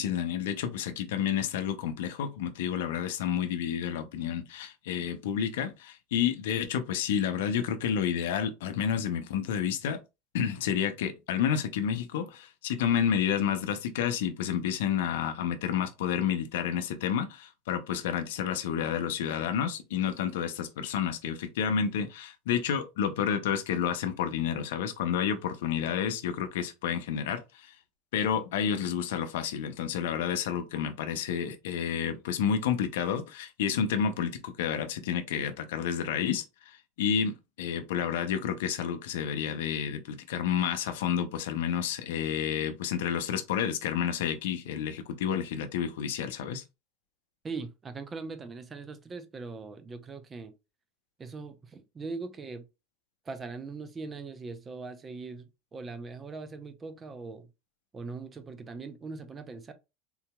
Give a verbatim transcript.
Sí, Daniel. De hecho, pues aquí también está algo complejo. Como te digo, la verdad está muy dividido la opinión eh, pública. Y de hecho, pues sí, la verdad yo creo que lo ideal, al menos de mi punto de vista, sería que, al menos aquí en México, sí tomen medidas más drásticas y pues empiecen a, a meter más poder militar en este tema para pues garantizar la seguridad de los ciudadanos y no tanto de estas personas que efectivamente, de hecho, lo peor de todo es que lo hacen por dinero, ¿sabes? Cuando hay oportunidades, yo creo que se pueden generar, pero a ellos les gusta lo fácil. Entonces, la verdad es algo que me parece eh, pues muy complicado y es un tema político que de verdad se tiene que atacar desde raíz. Y eh, pues la verdad yo creo que es algo que se debería de, de platicar más a fondo, pues al menos eh, pues entre los tres poderes que al menos hay aquí, el ejecutivo, legislativo y judicial, ¿sabes? Sí, acá en Colombia también están esos tres, pero yo creo que eso, yo digo que pasarán unos cien años y esto va a seguir, o la mejora va a ser muy poca o, o no mucho, porque también uno se pone a pensar.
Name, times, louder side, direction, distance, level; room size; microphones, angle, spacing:
voice 1, 0.0-10.0 10.3-27.7 28.1-46.6, left 8 dB, 80° left, 0.5 m, -30 dB
voice 2, 47.4-50.5 51.2-52.7 53.3-57.5 57.9-59.7, right 4 dB, 25° right, 0.6 m, -41 dB
3.8 x 2.8 x 2.2 m
hypercardioid pair, 100°, 0 cm